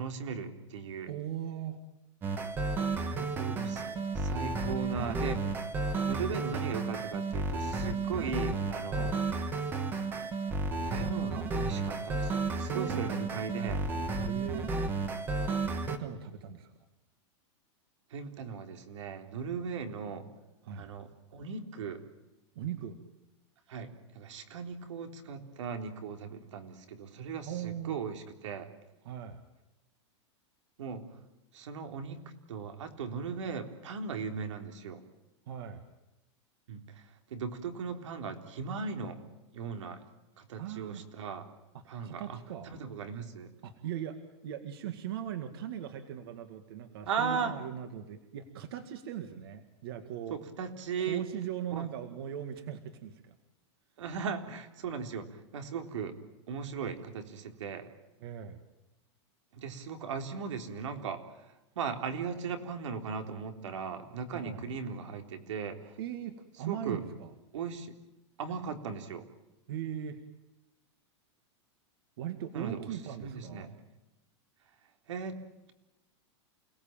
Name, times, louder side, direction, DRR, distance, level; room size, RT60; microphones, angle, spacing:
voice 1, 0.0-1.1 3.6-3.8 4.1-5.6 6.1-9.1 10.8-13.9 18.1-20.3 20.8-22.0 23.7-28.7 30.8-31.0 31.5-32.2 32.5-35.0 36.7-39.2 39.5-40.0 40.4-41.4 41.9-42.4 42.6-43.5 47.1-47.6 50.3-51.3 51.7-51.9 54.0-56.2 56.5-57.9 59.5-66.0 66.7-67.0 67.5-67.9 68.4-69.3 72.5-73.7 75.1-75.4, right 6 dB, 85° right, 5 dB, 3.8 m, -38 dB
voice 2, 1.1-1.8 3.0-4.1 8.9-9.2 12.7-13.1 14.2-14.7 15.8-16.7 20.6-20.9 22.6-23.0 27.5-28.0 29.1-29.4 35.5-35.9 40.6-41.1 41.7-42.7 43.6-50.4 51.0-53.4 58.2-58.6 64.3-64.6 66.0-67.3 69.7-70.2 72.2-73.7, right 10 dB, 55° right, 8 dB, 2.1 m, -39 dB
sound 1, 2.2-16.0, right 3 dB, 15° right, 1.4 m, -32 dB
29.0 x 18.5 x 8.9 m, 0.99 s
supercardioid pair, 180°, 15 cm